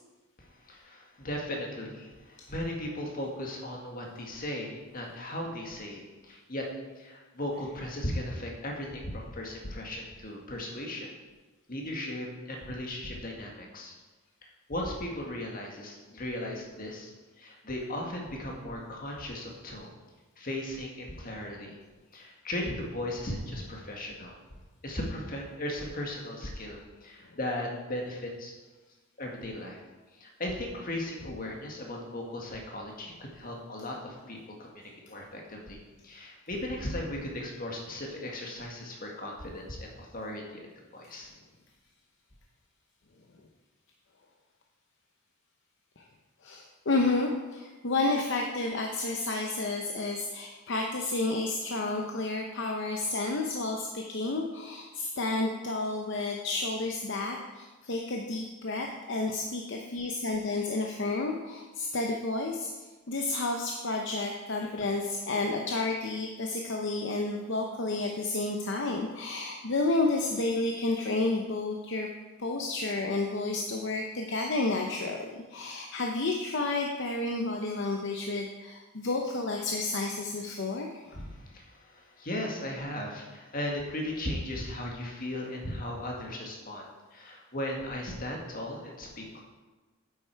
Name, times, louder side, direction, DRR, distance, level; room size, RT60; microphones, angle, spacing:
voice 1, 0.4-6.7 7.0-11.1 11.7-13.9 14.4-17.1 17.4-19.9 20.4-21.8 22.1-24.3 24.8-28.5 29.2-29.8 30.1-41.3 81.1-89.4, left 1 dB, 40° left, 0 dB, 1.8 m, -37 dB
voice 2, 46.4-72.1 72.4-81.2, left 2 dB, 60° left, 2 dB, 0.8 m, -31 dB
9.3 x 8.0 x 4.6 m, 1.2 s
head